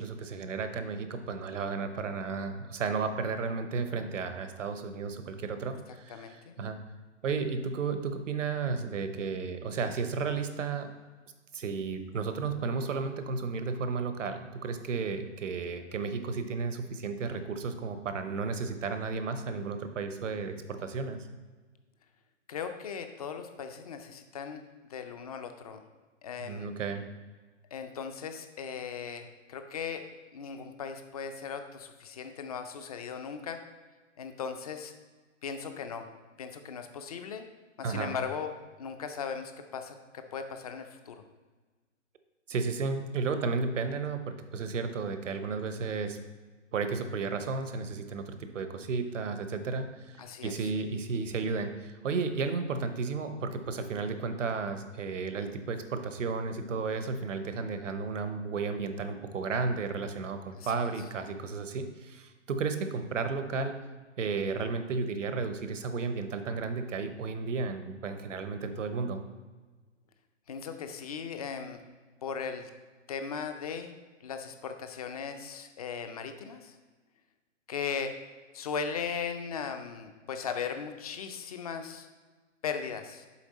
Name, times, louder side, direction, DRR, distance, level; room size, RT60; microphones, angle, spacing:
voice 1, 0.0-6.8 7.2-10.9 11.5-21.3 26.4-27.1 37.8-38.1 42.5-46.2 46.7-63.7 64.2-69.2, right 4 dB, 80° right, 8 dB, 0.9 m, -33 dB
voice 2, 6.1-6.6 22.5-24.6 24.9-25.8 26.2-26.7 27.7-30.1 30.3-33.6 34.2-34.9 35.4-36.1 36.4-37.5 37.8-38.5 38.8-41.2 50.2-50.7 60.5-60.9 70.5-71.8 72.2-72.7 73.1-73.9 74.2-76.8 77.7-78.1 78.5-82.1 82.6-83.2, left 6 dB, 30° left, 7 dB, 0.5 m, -38 dB
7.2 x 4.3 x 4.1 m, 1.3 s
hypercardioid pair, 145°, 37 cm